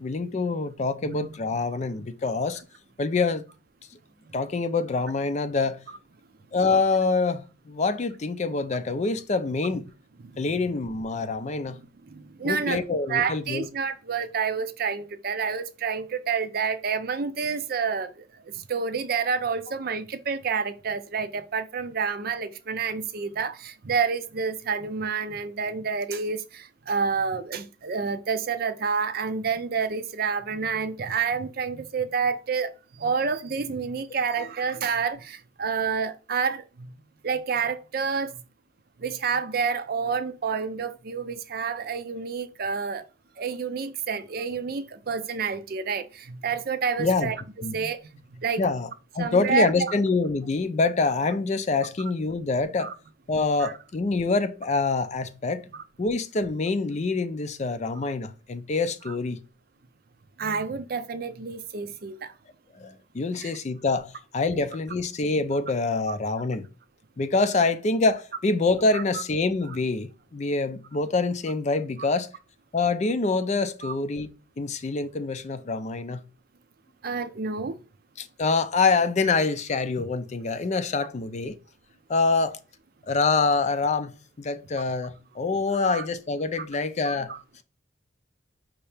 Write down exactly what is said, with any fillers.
willing to talk about Ravanan because while we are talking about Ramayana, the uh, what do you think about that? Who is the main lead in Ma- Ramayana? No, Who no, played a that vital is role? not what I was trying to tell. I was trying to tell that among this uh, story, there are also multiple characters, right? Apart from Rama, Lakshmana, and Sita, there is this Hanuman, and then there is uh, uh, Dasharatha, and then there is Ravana. And I am trying to say that uh, all of these mini characters are uh, are like characters which have their own point of view, which have a unique uh, a unique sense, a unique personality, right? That's what I was Yeah, trying to say, like yeah, I totally somewhere like, understand you, Nidhi, but uh, I'm just asking you that uh, in your uh, aspect, who is the main lead in this uh, Ramayana entire story? I would definitely say Sita. You'll say Sita. I'll definitely say about uh, Ravanan because I think uh, we both are in the same way. We uh, both are in same vibe because uh, do you know the story in Sri Lankan version of Ramayana? Uh no. Uh, I then I'll share you one thing uh, in a short movie. Uh, Ra Ram that uh, oh I just forgot it like uh,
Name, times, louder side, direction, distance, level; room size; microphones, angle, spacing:
voice 1, 0.0-2.6 3.0-3.4 4.3-5.8 6.5-9.8 10.4-11.8 12.4-13.7 34.3-34.5 47.0-47.3 47.6-47.7 48.6-48.9 49.1-52.9 53.3-55.6 56.0-59.4 62.8-66.7 67.2-72.3 72.7-74.3 74.6-76.2 78.2-81.6 82.1-82.6 83.1-87.4, left 3 dB, 35° left, 0.4 m, -26 dB
voice 2, 10.2-10.6 11.6-32.7 33.0-36.9 37.2-38.4 39.0-43.1 43.4-47.4 47.7-48.6 49.2-49.9 52.8-52.9 53.6-53.7 55.7-55.8 59.1-59.2 60.4-62.3 63.4-63.5 66.1-66.2 68.9-69.2 72.0-72.1 73.8-73.9 77.0-77.8 85.8-86.1 87.1-87.4, right 5 dB, 50° right, 0.5 m, -29 dB
5.3 x 2.9 x 3.3 m
head